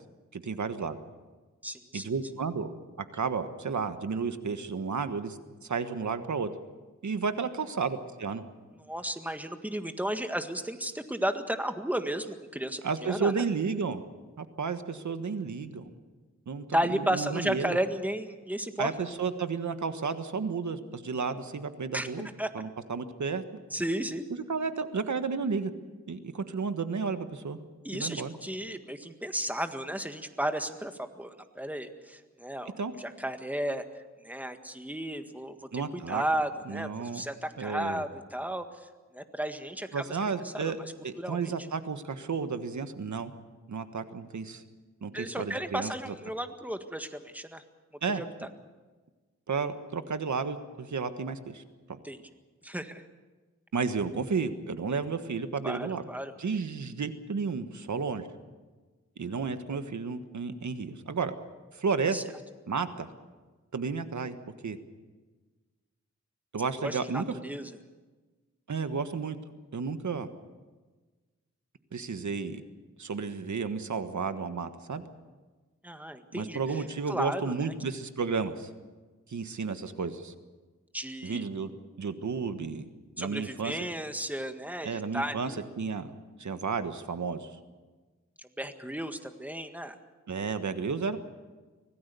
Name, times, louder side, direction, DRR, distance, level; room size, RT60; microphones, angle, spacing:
voice 1, 0.3-1.0 1.9-2.7 3.0-6.5 7.0-8.4 12.8-14.0 14.4-15.9 16.5-17.8 18.8-22.3 22.5-23.4 24.5-25.7 26.1-27.6 27.9-28.3 32.8-32.9 35.7-36.2 36.7-37.2 37.6-38.0 39.9-43.3 43.7-44.6 45.0-46.1 48.0-48.2 49.5-51.6 51.9-52.0 53.7-56.0 56.4-58.3 59.2-61.3 61.7-62.2 62.7-63.1 63.7-64.4 64.6-64.8 66.5-67.2 68.7-69.4 69.7-70.3 71.9-72.6 73.0-75.0 76.3-78.7 79.3-80.3 81.2-81.7 82.0-82.9 83.2-83.8 84.8-86.1 86.4-87.5 90.3-91.2, right 5 dB, 75° right, 9 dB, 1.5 m, -32 dB
voice 2, 1.6-2.0 8.8-13.4 16.7-18.9 21.9-22.1 22.4-22.5 23.7-24.2 27.8-33.8 34.2-35.6 35.9-40.2 40.4-40.9 41.2-41.5 45.1-47.6 48.1-48.2 52.0-52.2 52.6-53.0 55.6-56.3 62.1-62.2 66.8-67.8 75.8-77.7 80.9-81.4 83.2-85.6 88.6-90.0, right 1 dB, 5° right, 7 dB, 1.7 m, -34 dB
25.0 x 17.5 x 6.9 m, 1.3 s
wide cardioid pair, 75°, 29 cm